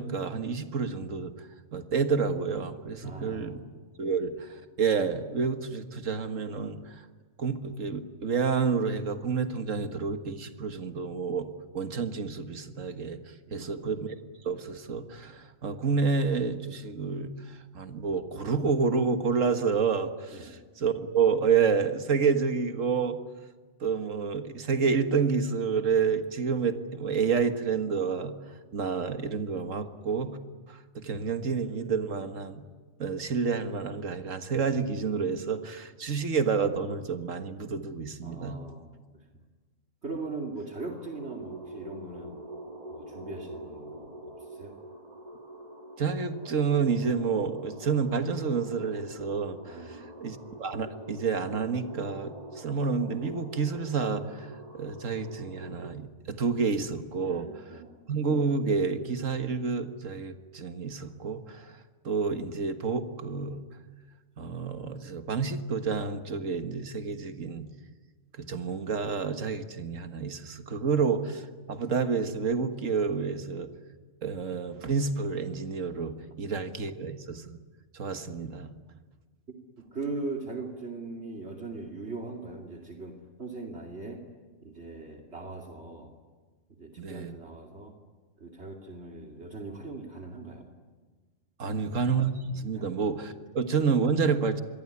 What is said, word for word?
그러니까 한 이십 퍼센트 정도 어 떼더라고요. 그래서 그걸 그걸 예 외국 주식 투자하면은 국 이렇게 외환으로 해가 국내 통장에 들어올 때 이십 퍼센트 정도 뭐 원천 징수 비슷하게 해서 그 매력이 없어서 어 국내 주식을 한 뭐 고르고, 고르고 골라서 좀 뭐 예 세계적이고 또 뭐 세계 일 등 기술의 지금의 뭐 에이아이 트렌드나 이런 거 맞고 또 경영진이 믿을 만한 어 신뢰할 만한가 한 세 가지 기준으로 해서 주식에다가 돈을 좀 많이 묻어두고 있습니다. 아 그러면은 뭐 자격증이나 뭐 혹시 이런 거는 뭐 준비하시는 거 없으세요? 자격증은 이제 뭐 저는 발전소 건설을 해서 네. 이제 안 하 이제 안 하니까 쓸모는 없는데 미국 기술사 어 자격증이 하나 두 개 있었고 네. 한국의 기사 일 급 자격증이 있었고 또 인제 보 그 어 저 방식 도장 쪽에 인제 세계적인 그 전문가 자격증이 하나 있어서 그거로 아부다비에서 외국 기업에서 어 프린시플 엔지니어로 일할 기회가 있어서 좋았습니다. 그 그 자격증이 여전히 유효한가요? 이제 지금 선생님 나이에 이제 나와서 이제 직장에서 네. 나와서 그 자격증을 여전히 활용이 가능한가요? 아니 가능하지 않습니다. 뭐 어 저는 원자력 발전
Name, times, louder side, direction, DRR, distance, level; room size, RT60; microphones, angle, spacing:
voice 1, 0.0-1.3 1.7-3.6 4.0-7.1 7.4-11.5 11.7-14.2 14.5-23.2 23.8-28.3 28.7-30.4 30.7-32.6 33.0-38.6 46.0-57.5 58.1-61.8 62.0-63.6 64.4-67.7 68.3-73.7 74.2-77.6 77.9-78.7 87.0-87.3 91.6-94.6, right 5 dB, 85° right, 8 dB, 1.9 m, -29 dB
voice 2, 3.0-3.6 13.5-14.0 20.3-20.6 38.2-39.3 40.0-42.4 42.9-44.8 49.6-50.2 57.2-58.0 76.5-77.0 79.9-84.2 84.6-86.1 86.8-88.0 88.4-90.7 91.6-92.0 92.7-92.9, right 3 dB, 60° right, 2 dB, 2.9 m, -40 dB
sound 1, 40.8-55.9, right 1 dB, 30° right, 2.4 m, -44 dB
27.0 x 22.5 x 9.7 m, 1.4 s
omnidirectional pair, 1.3 m